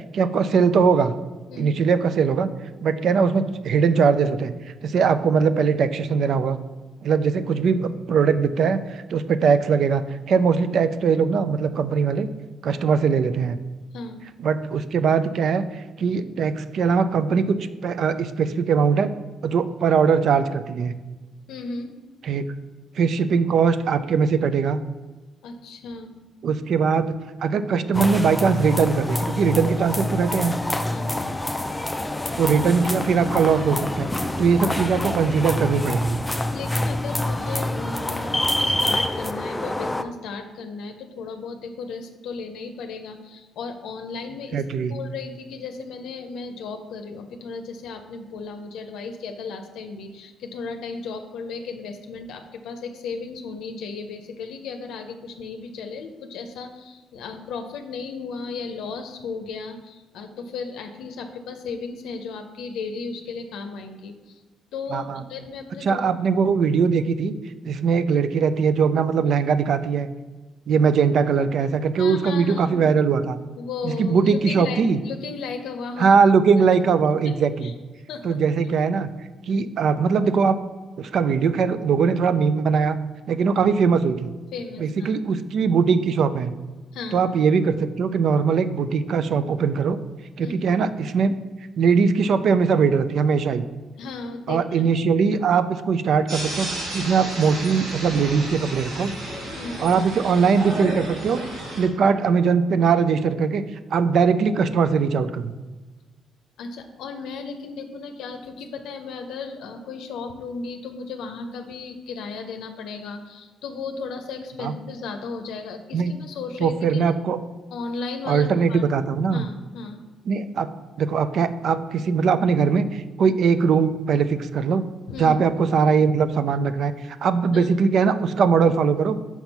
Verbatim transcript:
कि आपका सेल तो होगा, इनिशियली आपका सेल होगा, बट क्या ना उसमें हिडन चार्जेस होते हैं. जैसे आपको मतलब पहले टैक्सेशन देना होगा, मतलब जैसे कुछ भी प्रोडक्ट बिकता है तो उस पर टैक्स लगेगा. खैर मोस्टली टैक्स तो ये लोग ना मतलब कंपनी वाले कस्टमर से ले लेते हैं, बट उसके बाद क्या है कि टैक्स के अलावा कंपनी कुछ स्पेसिफिक अमाउंट है जो पर ऑर्डर चार्ज करती है. ठीक. फिर शिपिंग कॉस्ट आपके में से कटेगा. अच्छा. उसके बाद अगर कस्टमर ने बाई चांस रिटर्न कर दिया, क्योंकि रिटर्न के चांसेस तो रहते हैं, तो रिटर्न किया फिर आपका लॉस हो सकता है. तो ये सब चीज़ें आपको कंसीडर करनी पड़ेगी. देखो रिस्क तो लेना ही पड़ेगा. और ऑनलाइन में इसलिए बोल रही थी कि जैसे मैंने मैं जॉब कर रही हूँ अभी, थोड़ा जैसे आपने बोला मुझे एडवाइस किया था लास्ट टाइम भी कि थोड़ा टाइम जॉब कर लो, एक इन्वेस्टमेंट आपके पास, एक सेविंग्स होनी चाहिए बेसिकली, कि अगर आगे कुछ नहीं भी चले, कुछ ऐसा प्रॉफिट नहीं हुआ या लॉस हो गया, अ, तो फिर एटलीस्ट आपके पास सेविंग्स हैं जो आपकी डेली उसके लिए काम आएंगी. तो हाँ हाँ. अगर मैं अपने अच्छा, आपने वो वीडियो देखी थी जिसमें एक लड़की रहती है जो अपना मतलब लहंगा दिखाती है, ये मैजेंटा कलर का ऐसा करके, वो हाँ उसका हाँ वीडियो काफी हाँ वायरल हुआ था, वो जिसकी बुटीक की लुकिंग शॉप थी. लाइक लुकिंग लाइक अ वाह. हाँ, लुकिंग लाइक अ वाव, एग्जैक्टली. तो जैसे क्या है ना कि अ, मतलब देखो आप उसका वीडियो, खैर लोगों ने थोड़ा मीम बनाया, लेकिन वो काफी फेमस हुई थी. फेमस. हाँ बेसिकली उसकी भी बुटीक की शॉप है. तो हाँ. आप ये भी कर सकते हो कि नॉर्मल एक बुटीक का शॉप ओपन करो, क्योंकि क्या है ना इसमें लेडीज की शॉप पे हमेशा भीड़ रहती है, हमेशा ही. हाँ और देखा. इनिशियली आप इसको स्टार्ट कर सकते हो, इसमें आप मोस्टली मतलब लेडीज के कपड़े रखो, और आप इसे ऑनलाइन भी सेल कर सकते हो. फ्लिपकार्ट अमेजन पे ना रजिस्टर करके आप डायरेक्टली कस्टमर से रीच आउट करो. अच्छा. और मैं लेकिन देखो ना क्या, क्योंकि पता है मैं अगर अ, कोई शॉप लूंगी तो मुझे वहां का भी किराया देना पड़ेगा, तो वो थोड़ा सा एक्सपेंसिव आप ज्यादा हो जाएगा, नहीं, इसलिए मैं सोच तो रही थी फिर मैं आपको कि ऑनलाइन वाला ऑल्टरनेटिव जुगाड़. बताता हूँ ना. हाँ हाँ. नहीं, आप देखो, आप क्या, आप किसी मतलब अपने घर में कोई एक रूम पहले फिक्स कर लो जहाँ पे हम्म. आपको सारा ये मतलब सामान रखना है. आप बेसिकली क्या है ना उसका मॉडल फॉलो करो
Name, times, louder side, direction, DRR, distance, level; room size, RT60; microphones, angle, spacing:
voice 1, 0.1-1.1 1.6-2.5 2.8-4.5 4.8-6.6 7.0-10.0 10.3-12.3 12.6-13.6 14.4-15.7 16.0-19.1 19.4-21.0 22.2-22.5 23.0-24.8 26.4-27.1 27.4-30.5 32.4-34.1 34.4-36.2 44.5-44.9 64.9-65.2 65.8-67.3 67.6-70.1 70.7-73.4 73.8-75.0 76.0-77.7 78.2-79.1 79.5-80.6 81.0-83.0 83.3-84.3 84.8-86.5 87.1-90.0 90.4-91.3 91.8-93.6 94.5-96.7 96.9-99.1 99.8-101.4 101.8-103.6 103.9-105.5 114.6-114.7 115.9-116.1 116.6-117.4 118.3-119.5 120.3-120.7 121.0-124.8 125.2-129.2, right 5 dB, 65° right, 12 dB, 0.4 m, -21 dB
voice 2, 13.9-14.3 21.5-21.9 25.4-26.1 30.9-31.2 36.5-44.6 44.9-64.4 64.7-66.2 72.0-72.9 73.6-76.1 77.2-77.3 77.6-77.7 78.1-78.4 84.5-85.1 86.9-87.3 90.4-90.5 94.0-94.9 99.6-99.9 106.6-117.2 117.7-118.8 119.3-120.0 125.1-125.4 127.5-127.7, left 4 dB, 85° left, 6 dB, 0.6 m, -35 dB
sound 1, 27.9-40.0, left 1 dB, 10° left, 0.4 m, -26 dB
sound 2, 96.3-101.9, right 1 dB, 80° right, 2.1 m, -32 dB
5.8 x 4.5 x 5.3 m, 1.2 s
cardioid pair, 90°, 0 cm